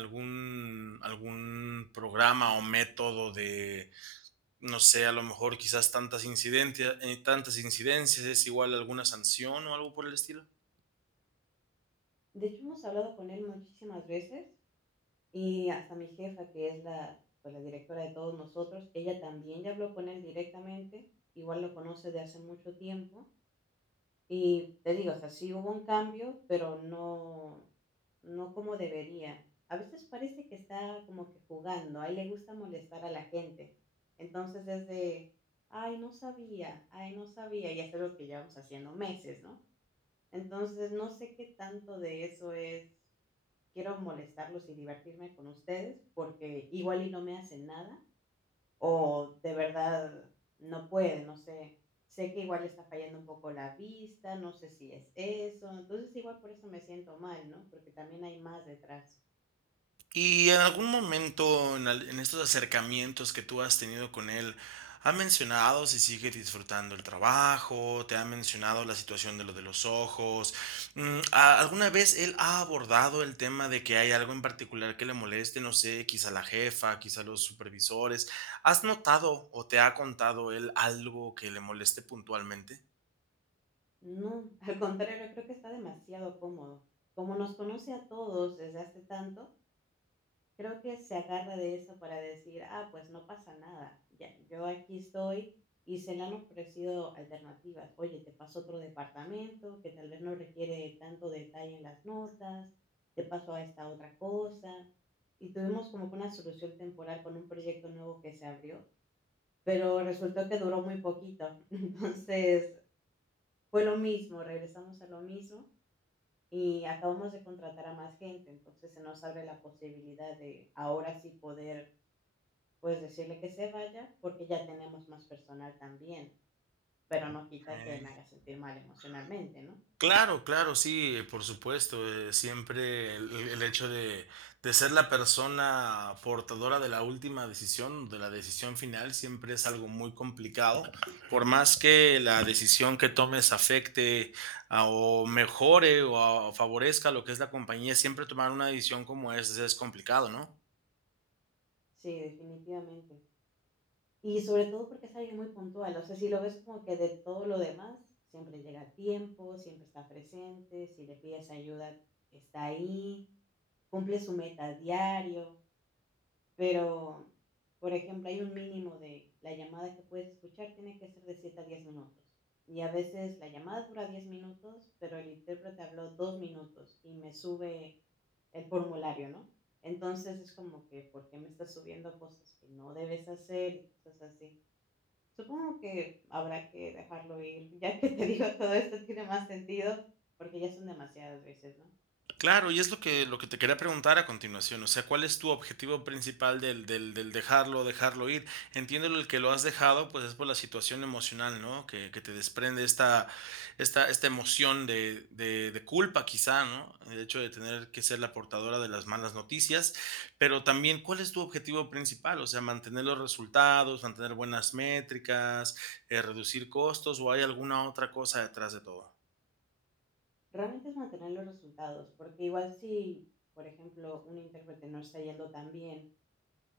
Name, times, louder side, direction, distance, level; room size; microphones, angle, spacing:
voice 1, 0.0-4.2 4.6-10.4 60.1-82.8 127.7-128.1 129.1-129.2 130.0-150.5 192.4-219.1, right 8 dB, 80° right, 0.5 m, -30 dB
voice 2, 12.3-14.4 15.3-17.1 17.4-21.0 21.4-23.2 24.3-27.6 28.2-29.4 29.7-33.7 34.2-35.2 35.7-39.6 40.3-42.8 43.7-48.0 48.8-50.3 50.6-51.7 52.2-57.6 58.0-59.0 84.0-86.8 87.2-89.5 90.6-93.9 94.2-95.5 95.9-102.6 103.3-104.8 105.4-108.8 109.7-112.7 113.7-115.6 116.5-118.6 119.0-119.5 119.8-121.8 122.8-126.3 127.1-129.8 152.0-153.2 154.2-158.0 158.3-161.9 162.5-163.2 163.9-165.5 166.6-167.3 167.8-170.3 170.6-170.9 171.2-172.1 172.7-177.9 178.5-179.4 179.8-182.3 182.7-183.8 184.2-184.5 185.4-190.0 190.4-191.9 220.5-223.2 223.6-226.0, left 2 dB, ahead, 1.2 m, -39 dB
5.6 x 4.2 x 5.9 m
head